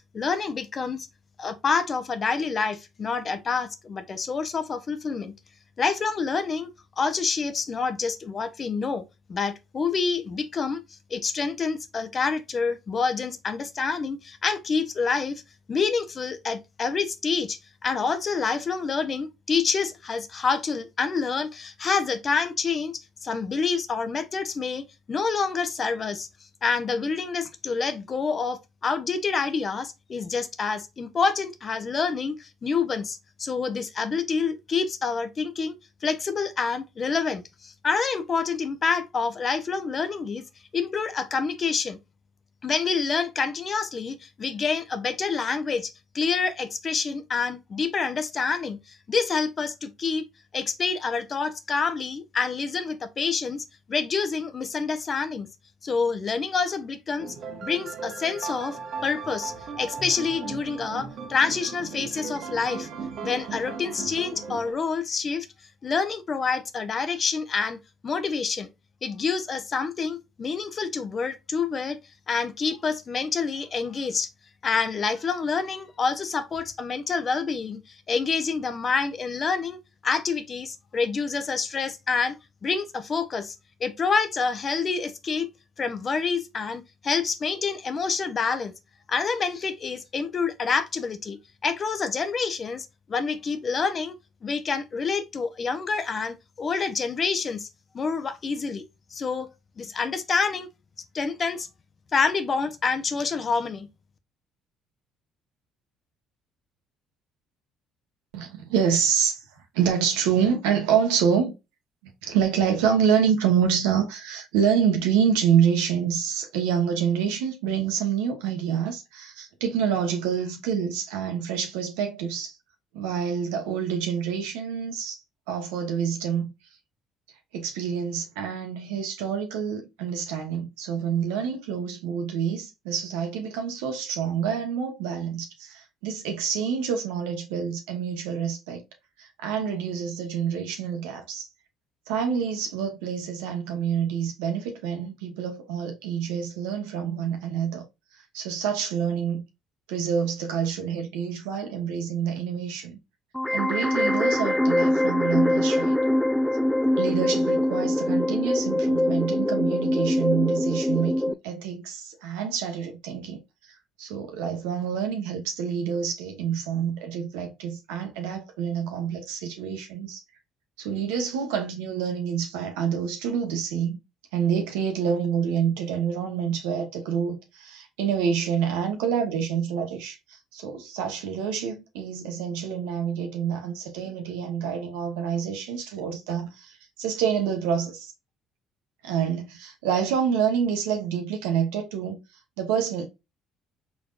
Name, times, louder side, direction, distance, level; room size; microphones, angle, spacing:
voice 1, 0.1-1.1 1.4-5.3 5.8-6.7 7.0-9.0 9.3-10.8 11.1-15.4 15.7-26.3 26.6-35.7 36.0-40.4 40.7-42.0 42.6-50.2 50.5-55.5 55.8-57.3 57.6-62.9 63.2-65.5 65.8-68.7 69.0-72.0 72.3-74.3 74.6-77.8 78.1-82.4 82.6-85.5 85.8-88.7 89.1-94.1 94.4-97.7 97.9-98.8 99.1-99.5 99.8-100.7 101.1-101.7 102.1-103.9, left 5 dB, 40° left, 0.9 m, -27 dB
sound 1, 57.2-64.7, right 5 dB, 60° right, 1.3 m, -37 dB
voice 2, 108.3-109.4 109.7-111.5 112.0-122.5 122.9-125.2 125.5-126.5 127.5-138.8 139.2-141.5 142.1-147.8 148.3-149.4 149.9-153.0 153.5-156.0 157.0-163.4 164.0-170.2 170.8-174.0 174.3-188.1 189.0-192.2 192.6-193.1, right 7 dB, 85° right, 1.3 m, -27 dB
sound 2, 153.3-161.3, left 1 dB, 5° left, 0.3 m, -23 dB
4.8 x 3.9 x 2.5 m
supercardioid pair, 65°, 0 cm